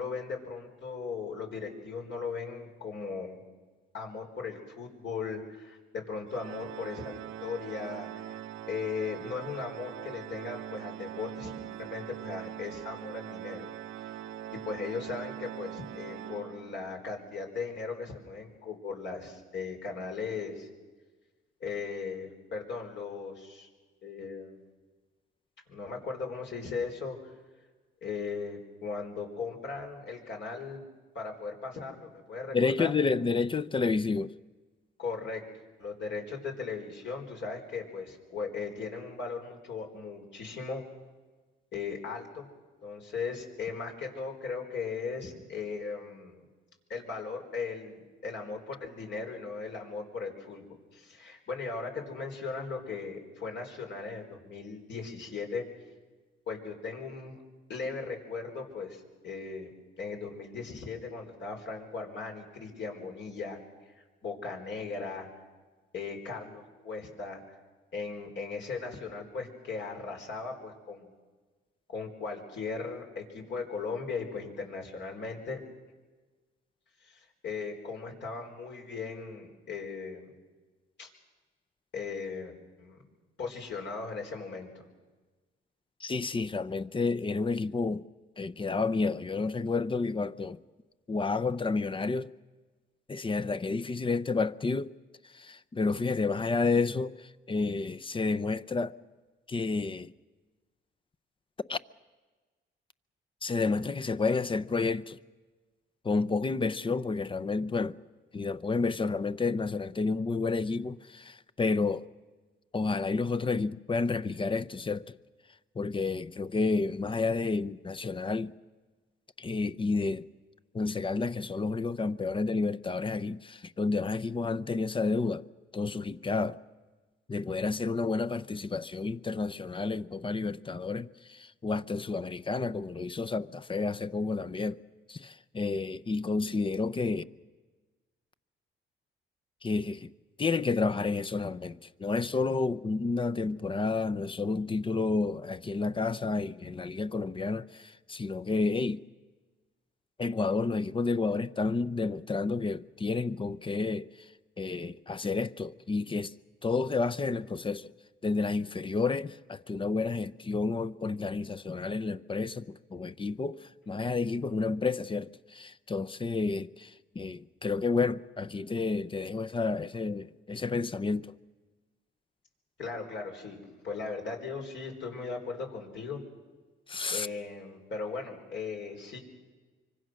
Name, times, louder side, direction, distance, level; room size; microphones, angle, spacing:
voice 1, 0.0-3.4 3.9-13.7 14.5-20.7 21.6-23.7 24.0-24.6 25.7-27.3 28.0-30.9 31.1-32.9 35.0-35.4 35.8-40.8 41.7-42.5 42.8-46.4 46.9-55.6 56.5-57.4 57.7-59.7 60.0-63.6 64.0-65.3 65.9-67.5 67.9-71.1 71.9-75.6 77.0-80.3 81.0-81.1 81.9-83.0 83.4-84.7 172.8-176.2 177.1-179.2, left 4 dB, 65° left, 4.7 m, -38 dB
Organ, 6.3-17.0, right 11 dB, 90° right, 0.9 m, -42 dB
voice 2, 32.5-34.3 86.0-88.0 88.4-90.6 91.1-92.3 93.1-94.9 95.2-98.9 99.5-100.1 101.7-101.8 103.4-105.2 106.0-108.0 108.3-112.1 112.7-115.2 115.8-118.5 119.4-120.3 120.7-125.4 125.7-126.6 127.3-134.8 135.1-137.2 139.6-140.1 140.4-149.0 150.2-154.1 154.6-156.3 156.6-157.9 158.2-171.3 176.9-177.3, left 4 dB, 25° left, 0.7 m, -30 dB
25.0 x 24.5 x 6.4 m
cardioid pair, 90°, 20 cm